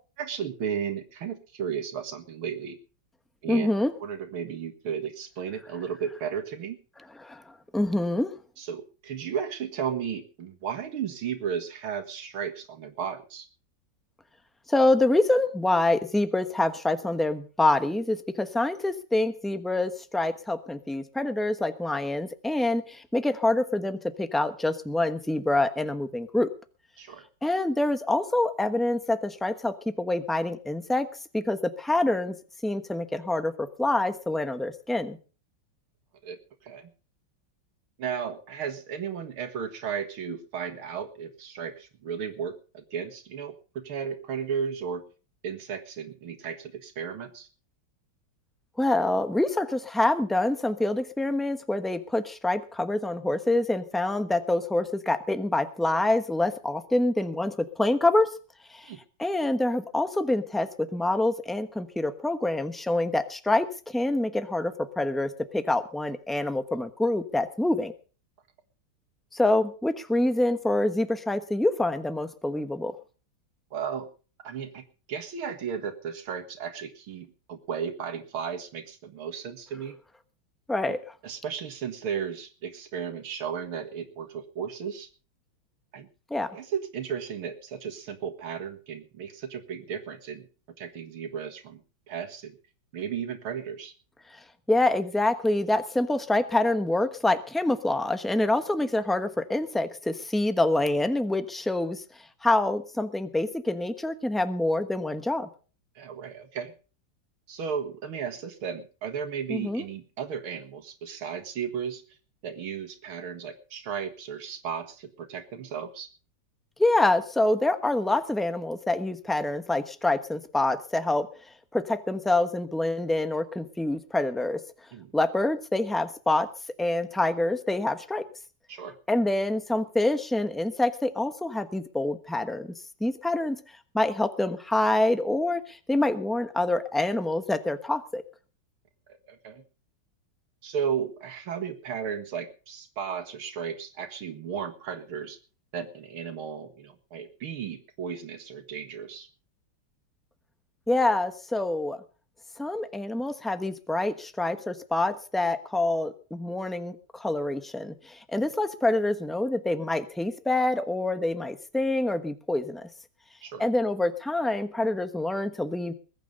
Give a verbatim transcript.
Actually been kind of curious about something lately, and I Mhm. wondered if maybe you could explain it a little bit better to me. Mhm. So, could you actually tell me why do zebras have stripes on their bodies? So the reason why zebras have stripes on their bodies is because scientists think zebras' stripes help confuse predators like lions and make it harder for them to pick out just one zebra in a moving group. Sure. And there is also evidence that the stripes help keep away biting insects because the patterns seem to make it harder for flies to land on their skin. Got it. Okay. Now, has anyone ever tried to find out if stripes really work against, you know, protect- predators or insects in any types of experiments? Well, researchers have done some field experiments where they put striped covers on horses and found that those horses got bitten by flies less often than ones with plain covers. Hmm. And there have also been tests with models and computer programs showing that stripes can make it harder for predators to pick out one animal from a group that's moving. So, which reason for zebra stripes do you find the most believable? Well, I mean, I guess the idea that the stripes actually keep away biting flies makes the most sense to me, Right. especially since there's experiments showing that it works with horses. I Yeah. guess it's interesting that such a simple pattern can make such a big difference in protecting zebras from pests and maybe even predators. Yeah, exactly. That simple stripe pattern works like camouflage, and it also makes it harder for insects to see the land, which shows how something basic in nature can have more than one job. Yeah, right. Okay. So let me ask this then. Are there maybe hmm any other animals besides zebras that use patterns like stripes or spots to protect themselves? Yeah, so there are lots of animals that use patterns like stripes and spots to help protect themselves and blend in or confuse predators. Hmm, Leopards, they have spots, and tigers, they have stripes. sure. And then some fish and insects, they also have these bold patterns. These patterns might help them hide or they might warn other animals that they're toxic. Okay. So, how do patterns like spots or stripes actually warn predators that an animal, you know, might be poisonous or dangerous? Yeah, so some animals have these bright stripes or spots that called warning coloration. And this lets predators know that they might taste bad or they might sting or be poisonous. Sure. And then over time, predators learn to leave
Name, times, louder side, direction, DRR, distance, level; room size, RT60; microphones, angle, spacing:
voice 1, 0.2-2.8 3.4-3.7 4.0-6.8 8.6-13.5 27.0-27.2 36.2-36.9 38.0-45.0 45.4-47.5 58.9-59.0 73.7-74.1 74.4-74.8 75.1-80.0 80.9-81.0 81.2-85.1 85.9-86.1 86.5-90.5 90.8-91.8 92.1-92.6 92.9-93.9 106.0-106.7 107.5-112.0 112.4-116.1 124.9-125.1 128.7-129.0 139.1-139.6 140.6-145.4 145.7-149.3 158.4-158.5 163.4-163.7, right 7 dB, 90° right, 6 dB, 2.6 m, -34 dB
voice 2, 3.5-3.9 7.2-7.4 7.7-8.3 14.7-26.5 27.4-31.1 31.3-32.3 32.6-35.2 48.8-58.3 58.7-58.9 59.2-67.9 69.3-72.9 80.7-81.0 86.3-86.5 94.7-102.0 102.4-105.5 109.5-109.8 116.8-121.3 121.7-124.6 125.1-126.5 126.8-128.2 129.1-132.7 133.0-133.6 133.9-138.2 150.9-152.0 152.6-162.9 163.6-165.9, left 2 dB, ahead, 10 dB, 0.5 m, -26 dB
21.5 x 9.2 x 5.3 m, 0.38 s
omnidirectional pair, 2.2 m